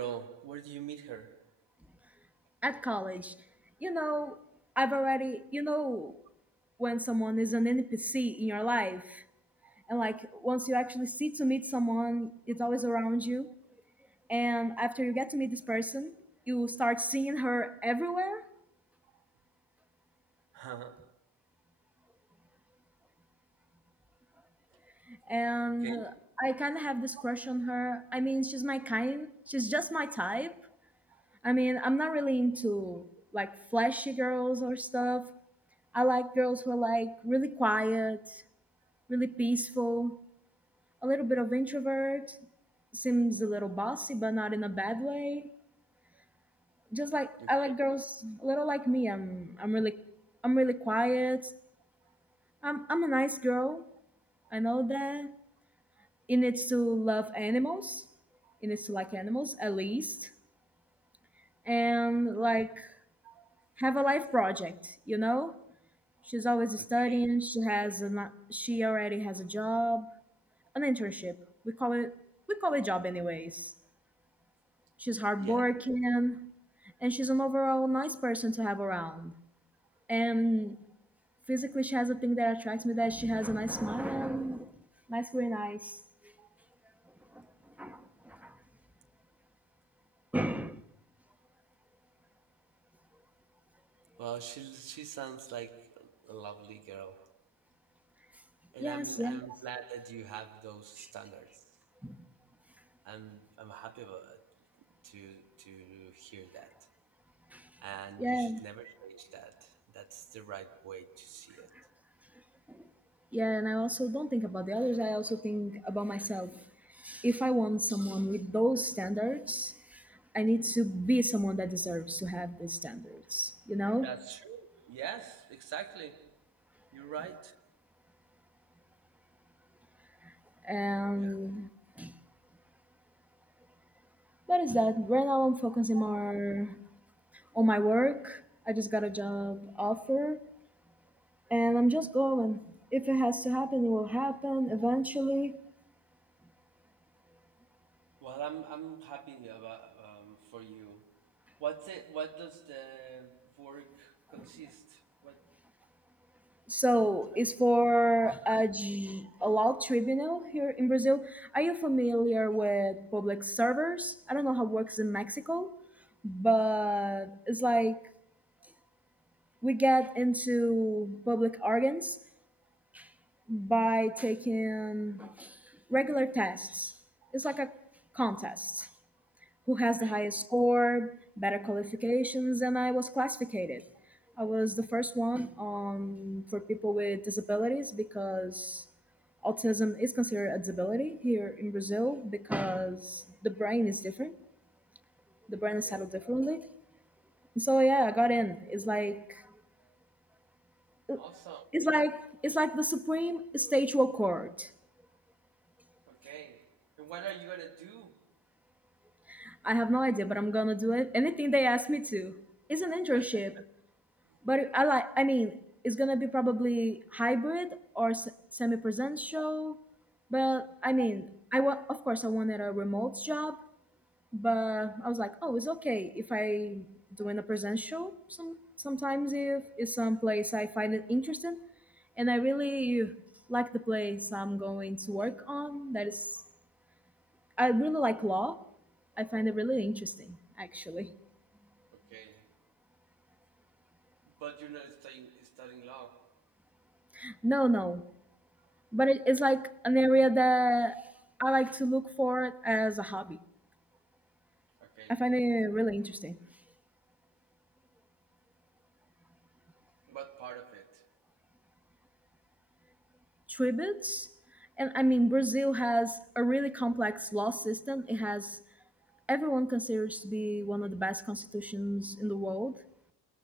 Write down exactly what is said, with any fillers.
Oh, where did you meet her? At college. You know, I've already, you know, when someone is an N P C in your life, and like once you actually see to meet someone, it's always around you. And after you get to meet this person, you start seeing her everywhere. And Okay. I kind of have this crush on her. I mean, she's my kind, she's just my type. I mean, I'm not really into like flashy girls or stuff. I like girls who are like really quiet, really peaceful, a little bit of introvert, seems a little bossy, but not in a bad way. Just like I like Okay. girls a little like me. I'm I'm really I'm really quiet. I'm I'm a nice girl. I know that. It needs to love animals. It needs to like animals at least. And like have a life project, you know? She's always Okay. studying. She has a she already has a job, an internship. We call it we call it job anyways. She's Yeah. hardworking, and she's an overall nice person to have around. And physically, she has a thing that attracts me that she has a nice smile and nice green eyes. Well, she she sounds like a lovely girl, and I'm Yes, I'm yes. glad that you have those standards. I'm I'm happy about it, to to hear that, and you should Yeah, never change that. That's the right way to see it. yeah, and I also don't think about the others. I also think about myself. If I want someone with those standards, I need to be someone that deserves to have these standards. You know? That's true. Yes, exactly. You're right. Yeah. And that is that. Right now, I'm focusing more on my work. I just got a job offer, and I'm just going. If it has to happen, it will happen eventually. Well, I'm I'm happy about um, for you. What's it? What does the work consist? What So it's for a, j- a law tribunal here in Brazil. Are you familiar with public servers? I don't know how it works in Mexico, but it's like we get into public organs by taking regular tests. It's like a contest. Who has the Okay. highest score, better qualifications, and I was classified. I was the first one um, for people with disabilities because autism is considered a disability here in Brazil because the brain is different. The brain is settled differently. So yeah, I got in. It's like Awesome. it's like it's like the supreme statual court. Okay. And what are you gonna do? I have no idea, but I'm gonna do it. Anything they ask me to. It's an internship. But I like. I mean, it's gonna be probably hybrid or s- semi-presential. But I mean, I want. Of course, I wanted a remote job. But I was like, oh, it's okay if I do in a presential. Some sometimes if it's some place I find it interesting, and I really like the place I'm going to work on. That is, I really like law. I find it really interesting, actually. Okay. But you're not studying studying law. No, no, but it, it's like an area that I like to look for as a hobby. I Okay. find it really interesting. What part of it? Tributes, and I mean Brazil has a really complex law system. It has everyone considers to be one of the best constitutions in the world.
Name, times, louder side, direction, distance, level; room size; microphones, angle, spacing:
voice 1, 0.0-1.5 3.9-4.0 9.6-9.8 19.1-19.2 20.5-21.1 25.8-26.2 27.2-27.3 31.1-31.2 47.4-47.7 52.0-52.1 54.4-54.6 56.0-56.1 58.4-58.6 62.3-62.4 63.2-63.7 66.2-66.3 66.8-67.2 75.3-75.7 86.4-86.5 94.2-97.4 98.7-101.8 103.0-104.4 105.0-106.9 107.8-111.7 124.0-126.4 126.9-127.7 131.1-131.3 148.2-151.1 151.6-155.4 158.1-158.3 159.2-159.4 168.6-168.7 175.2-175.3 177.2-177.4 179.8-180.2 186.0-186.1 195.8-196.1 199.8-200.0 201.2-201.7 206.1-208.3 213.1-213.4 214.2-214.4 221.0-221.1 241.9-242.5 244.4-246.3 251.0-251.2 252.3-252.4 254.8-255.2 255.6-255.7 260.1-261.1 269.1-269.2, right 10 dB, 65° right, 1.8 m, -44 dB
voice 2, 2.6-3.4 3.8-4.4 4.8-6.2 6.8-9.2 9.9-13.5 14.3-16.1 16.5-18.5 25.1-26.1 26.4-30.5 31.4-33.0 33.3-35.4 35.9-38.4 39.1-40.2 41.0-42.4 42.9-45.5 46.9-50.0 50.4-51.5 52.6-53.8 54.5-55.4 56.3-58.0 58.6-60.3 61.7-62.9 63.8-65.6 66.2-70.1 70.7-71.4 71.6-72.1 72.5-73.7 75.0-76.5 77.0-79.3 80.1-80.8 81.5-84.7 85.1-86.0 87.3-87.4 87.8-88.6 90.3-90.8 98.8-99.4 102.0-102.2 107.5-107.7 108.2-108.6 112.7-112.9 113.3-116.6 116.9-124.1 130.2-130.3 130.6-131.7 132.0-132.2 134.5-136.8 137.5-140.5 141.5-145.7 156.7-165.8 166.2-168.0 169.6-172.2 172.9-173.1 173.5-177.0 177.3-177.8 178.1-178.9 179.7-183.8 184.4-188.8 189.4-194.3 195.5-196.7 197.6-199.4 201.1-201.2 201.7-204.7 209.3-212.4 212.7-213.5 214.4-219.8 220.3-221.2 221.5-223.6 224.3-228.6 228.8-231.6 232.2-233.2 233.5-236.4 237.6-238.6 239.2-241.2 247.1-248.0 248.9-251.0 251.4-253.4 255.1-256.4 263.5-264.3 264.8-268.6 269.3-272.8, right 1 dB, 5° right, 1.0 m, -30 dB
29.5 x 20.5 x 6.6 m
cardioid pair, 145°, 47 cm